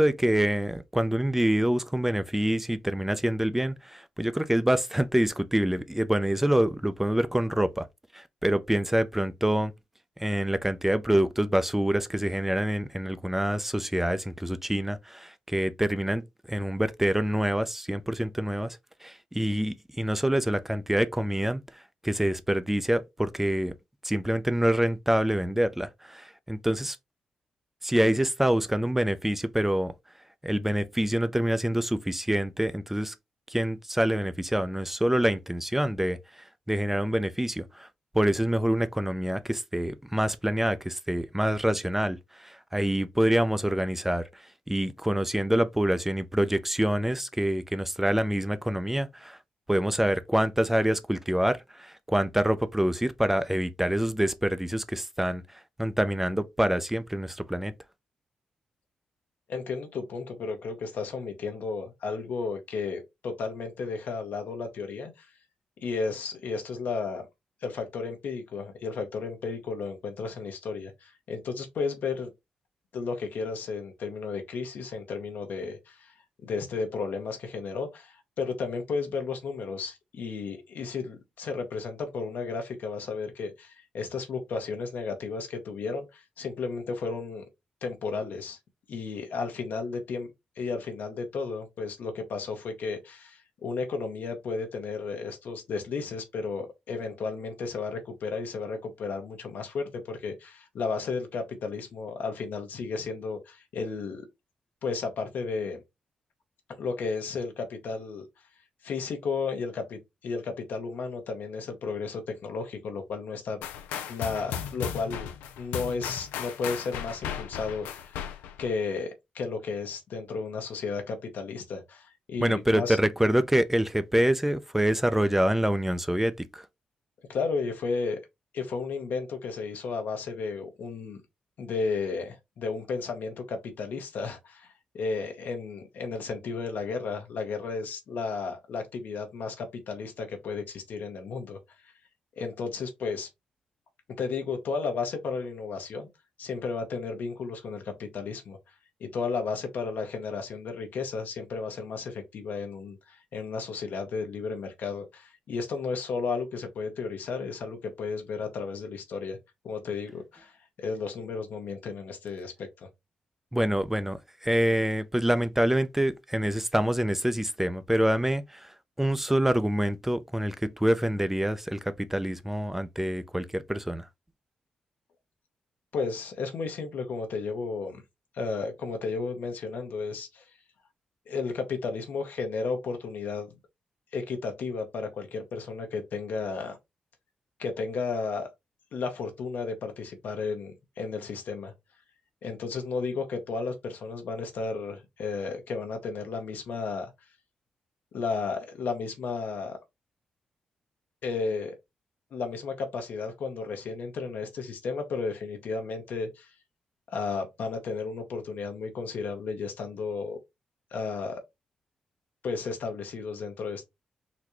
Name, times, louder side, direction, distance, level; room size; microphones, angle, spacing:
voice 1, 0.0-7.9 8.1-9.7 10.2-16.2 16.5-21.6 22.0-23.7 24.0-27.0 27.8-29.9 30.4-33.1 33.5-36.2 36.7-37.9 38.1-44.2 44.7-49.4 49.7-55.4 55.8-57.7 122.4-126.7 163.5-168.7 169.0-174.0, right 1 dB, 10° right, 0.6 m, -26 dB
voice 2, 59.5-65.3 65.8-67.3 67.6-72.3 72.9-76.1 76.4-87.5 87.8-88.6 88.9-90.3 90.6-104.3 104.8-105.8 106.8-108.2 108.8-113.7 114.1-115.3 115.6-123.0 127.3-128.2 128.5-131.2 131.6-141.9 142.4-143.3 144.2-146.1 146.4-148.6 149.0-159.4 159.6-160.5 160.8-162.9 175.9-178.0 178.3-180.4 181.3-183.5 184.1-186.8 187.6-188.5 188.9-191.7 192.4-197.1 198.1-199.8 201.2-201.7 202.3-206.5 207.1-210.4 210.9-211.4 212.4-213.8, left 4 dB, 75° left, 0.9 m, -33 dB
sound 1, 113.6-118.7, left 8 dB, 90° left, 0.4 m, -36 dB
4.0 x 2.2 x 3.0 m
supercardioid pair, 45°, 3 cm